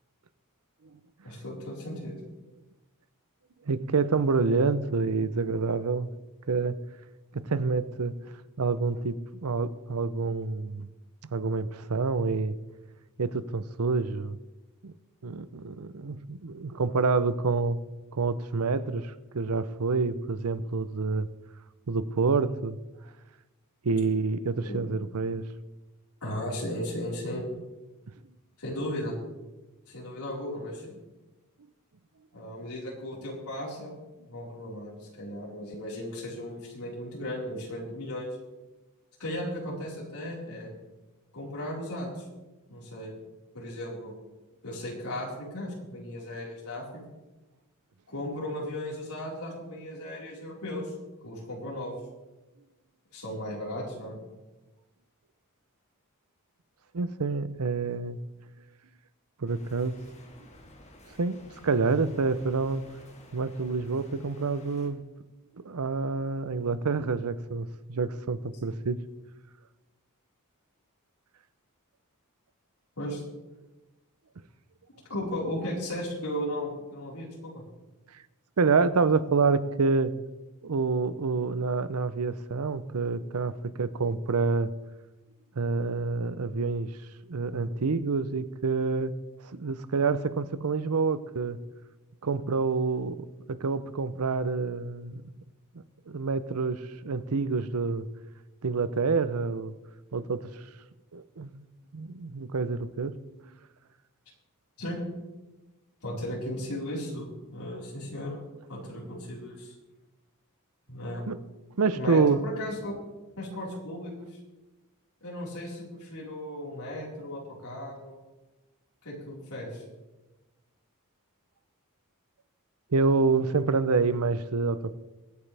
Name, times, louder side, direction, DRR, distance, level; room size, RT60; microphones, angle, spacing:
voice 1, 1.2-2.1 24.6-24.8 26.2-27.5 28.6-29.2 29.9-31.0 32.3-33.9 34.3-38.3 39.2-40.7 41.3-42.3 42.7-43.1 43.5-44.1 44.6-46.8 48.1-50.9 51.2-51.9 53.1-54.2 73.0-73.2 75.1-77.6 104.8-105.0 106.0-108.4 108.7-109.7 110.9-111.2 111.9-112.9 113.4-114.4 115.2-118.2 119.0-119.8, left 1 dB, 90° left, -3 dB, 4.5 m, -36 dB
voice 2, 3.7-6.1 6.5-6.8 7.3-8.2 8.6-10.9 11.3-12.5 13.2-14.4 14.8-14.9 15.2-17.8 18.1-19.0 19.3-21.3 21.9-22.8 23.8-25.5 56.9-58.2 59.4-60.0 61.2-61.4 61.6-62.8 63.3-65.0 65.6-69.0 78.6-80.1 80.6-84.7 85.6-86.9 87.3-89.1 89.4-91.6 92.2-95.3 96.1-98.0 98.6-99.7 100.1-100.5 101.1-101.6 101.9-103.2 111.3-111.4 111.8-112.4 122.9-125.0, right 4 dB, 80° right, 14 dB, 0.7 m, -27 dB
sound 1, 59.5-64.9, left 1 dB, 30° left, 1.9 m, -53 dB
23.0 x 9.0 x 3.4 m, 1.1 s
head